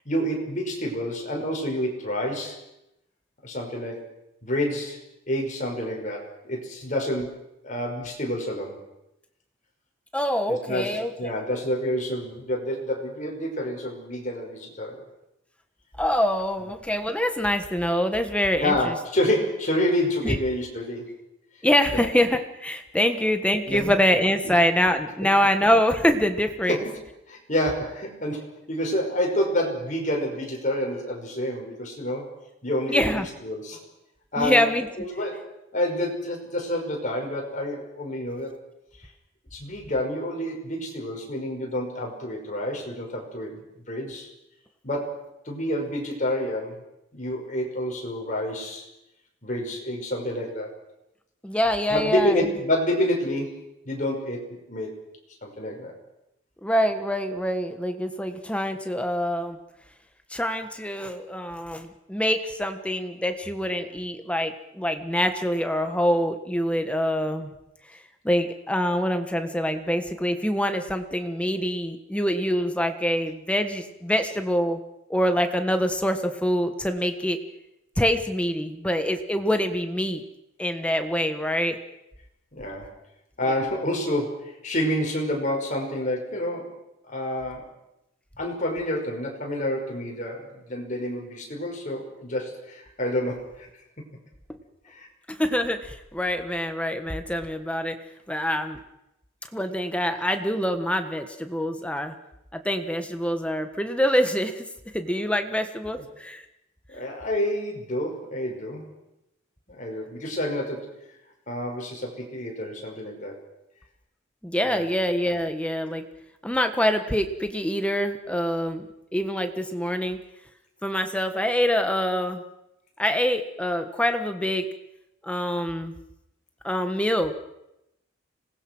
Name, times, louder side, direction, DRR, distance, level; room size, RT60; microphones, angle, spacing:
voice 1, 0.1-2.6 3.4-4.1 4.4-5.0 5.3-8.8 10.5-15.0 18.6-21.1 21.9-22.1 23.7-23.9 24.4-24.5 26.7-27.0 27.3-32.3 32.6-33.8 34.3-35.4 35.7-38.5 39.5-43.6 43.9-44.3 44.8-45.2 45.4-46.8 47.1-48.9 49.4-50.7 51.9-55.0 55.4-56.0 82.5-82.9 83.4-86.7 87.1-87.7 88.4-93.7 94.9-95.1 106.0-106.1 106.9-108.9 109.7-110.9 111.5-113.4 114.7-114.8, left 1 dB, 35° left, 1 dB, 5.7 m, -28 dB
voice 2, 10.1-11.1 16.0-18.9 20.2-20.4 21.6-26.8 32.9-33.3 34.4-34.9 51.4-52.5 56.6-59.6 60.3-67.5 68.2-74.8 75.1-77.4 78.0-80.2 80.6-81.8 95.3-98.0 98.3-98.8 99.5-102.1 102.5-104.7 104.9-106.4 114.4-116.0 116.4-120.2 120.8-122.4 123.0-124.7 125.2-125.9 126.6-127.3, equal, 5° left, 7 dB, 1.4 m, -25 dB
26.0 x 19.5 x 6.2 m, 0.86 s
head